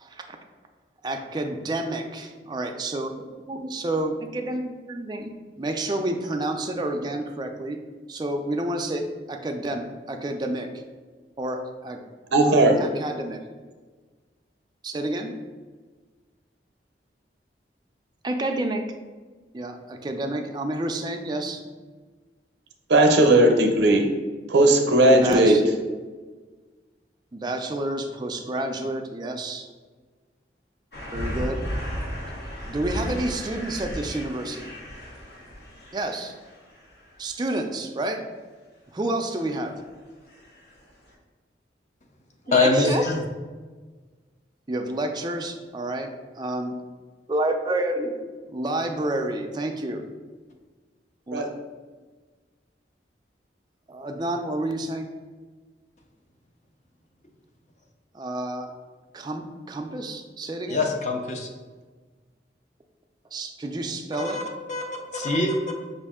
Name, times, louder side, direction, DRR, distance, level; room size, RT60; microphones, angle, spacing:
voice 1, 0.0-0.4 1.0-3.1 3.5-7.8 8.1-10.8 11.4-12.0 12.5-13.4 14.8-15.3 18.2-18.9 19.5-21.6 25.1-25.6 27.3-29.7 31.1-31.7 32.7-34.7 35.9-36.4 37.2-38.3 38.9-39.7 42.5-43.1 44.7-46.7 47.3-50.0 51.3-51.5 53.9-55.1 58.1-58.7 59.1-60.8 63.3-64.4 64.8-64.9, right 1 dB, 25° right, 4 dB, 0.3 m, -29 dB
voice 2, 12.3-12.8 22.9-24.1 24.5-25.6 51.3-51.5, right 1 dB, 80° right, 4 dB, 0.6 m, -17 dB
sound 1, 30.9-37.3 39.4-39.9 40.3-40.8 41.1-41.2, equal, 65° left, 1.0 m, -35 dB
voice 3, 42.5-43.2 60.7-61.5 64.2-64.4 64.7-64.8 65.1-65.5, left 3 dB, 40° left, 2 dB, 0.5 m, -23 dB
5.2 x 2.5 x 3.6 m, 1.4 s
head